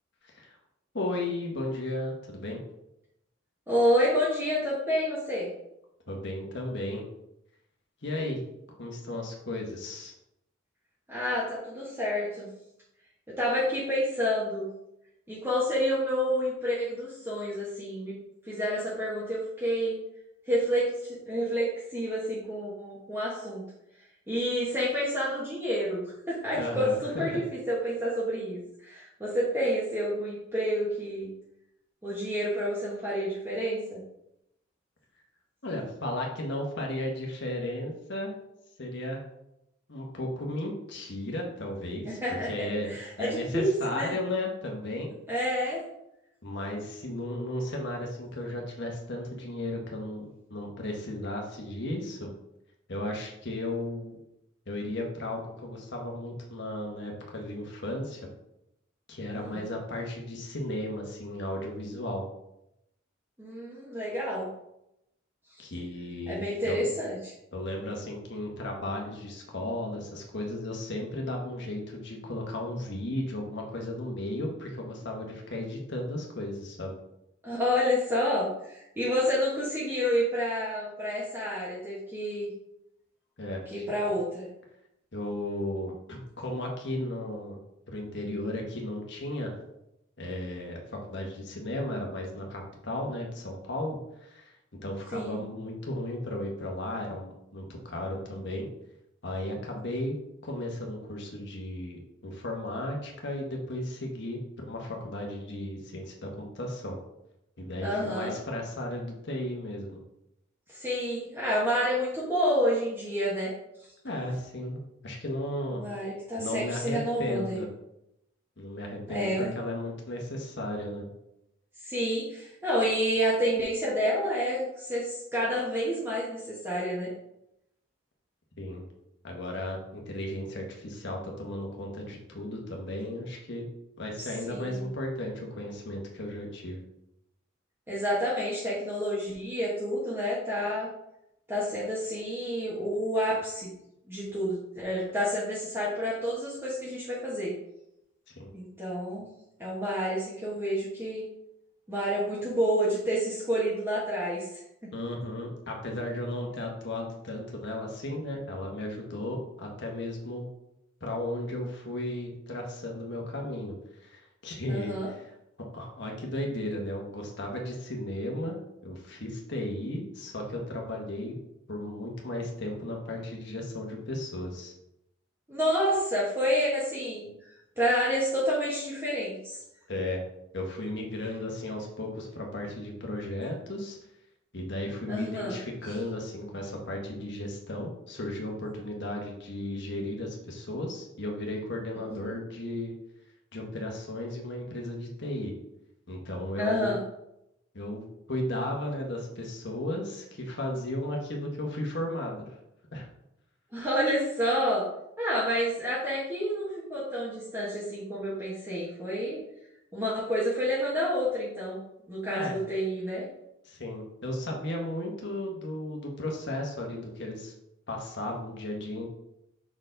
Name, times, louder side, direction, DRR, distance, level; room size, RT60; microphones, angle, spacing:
voice 1, 0.9-2.6 6.1-7.0 8.0-8.4 8.8-10.1 26.5-27.4 35.6-38.3 38.8-39.2 39.9-42.9 43.2-45.1 46.4-52.3 52.9-54.2 54.7-58.2 59.1-62.2 65.6-66.9 67.5-76.9 83.4-83.6 85.1-87.6 87.9-89.6 90.2-94.5 94.8-98.7 99.2-100.2 100.4-107.0 107.6-110.0 114.0-115.8 116.4-117.7 118.6-121.1 128.6-128.8 129.2-133.7 134.0-136.8 148.3-148.5 154.9-160.5 161.0-163.7 164.0-165.3 165.7-168.6 168.8-171.4 171.7-174.7 179.9-180.2 180.5-184.0 184.5-192.9 193.5-195.5 196.1-196.9 197.7-202.5 202.9-203.1 212.3-212.6 213.6-217.5 217.9-219.1, left 1 dB, 60° left, 0 dB, 1.4 m, -35 dB
voice 2, 3.7-5.5 11.1-12.5 13.4-14.7 15.3-18.1 18.4-19.9 20.4-23.6 24.3-31.3 32.0-34.0 42.0-44.2 45.3-45.9 59.3-59.6 63.4-64.5 66.3-67.3 77.4-82.5 83.7-84.5 95.1-95.4 107.8-108.3 110.7-113.5 115.7-117.6 119.1-119.5 121.8-127.1 134.5-134.8 137.9-140.9 141.5-143.7 144.1-147.5 148.5-149.3 149.6-151.3 151.9-154.6 164.7-165.1 175.5-177.5 177.8-179.6 185.1-185.6 192.1-192.4 196.6-197.0 203.7-204.9 205.2-209.4 209.9-211.8 212.1-213.2, equal, 10° right, -8 dB, 1.5 m, -29 dB
6.1 x 4.4 x 4.0 m, 0.82 s
head